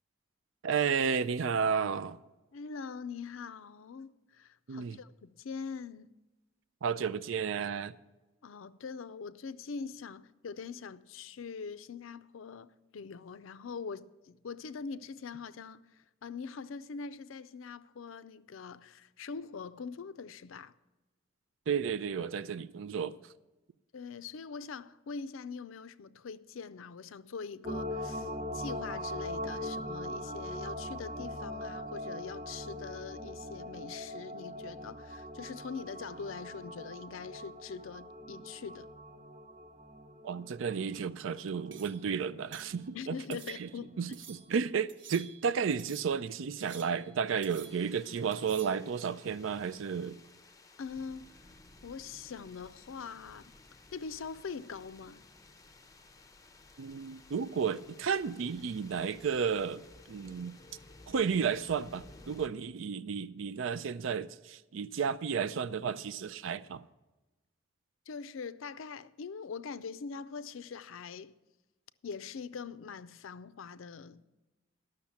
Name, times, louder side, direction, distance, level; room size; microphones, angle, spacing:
voice 1, 0.6-2.2 4.7-5.0 6.8-7.9 21.7-23.2 40.2-43.7 44.0-50.2 56.8-59.8 60.1-60.6 61.1-66.8, right 6 dB, 75° right, 0.4 m, -32 dB
voice 2, 2.5-6.1 8.4-20.7 23.9-38.9 42.9-44.0 50.8-51.3 51.8-53.5 53.9-55.2 68.1-71.3 72.0-74.2, left 5 dB, 85° left, 0.5 m, -43 dB
sound 1, 27.6-43.3 43.7-43.8, equal, 35° right, 0.9 m, -42 dB
sound 2, 41.7-42.1 42.5-42.8 43.3-43.8 44.1-44.5 44.9-45.5 45.8-46.2 46.6-47.2 47.4-48.0 48.3-48.8, right 7 dB, 60° right, 0.9 m, -51 dB
sound 3, 47.6-62.5, left 2 dB, 15° left, 0.6 m, -56 dB
12.0 x 6.4 x 7.1 m
head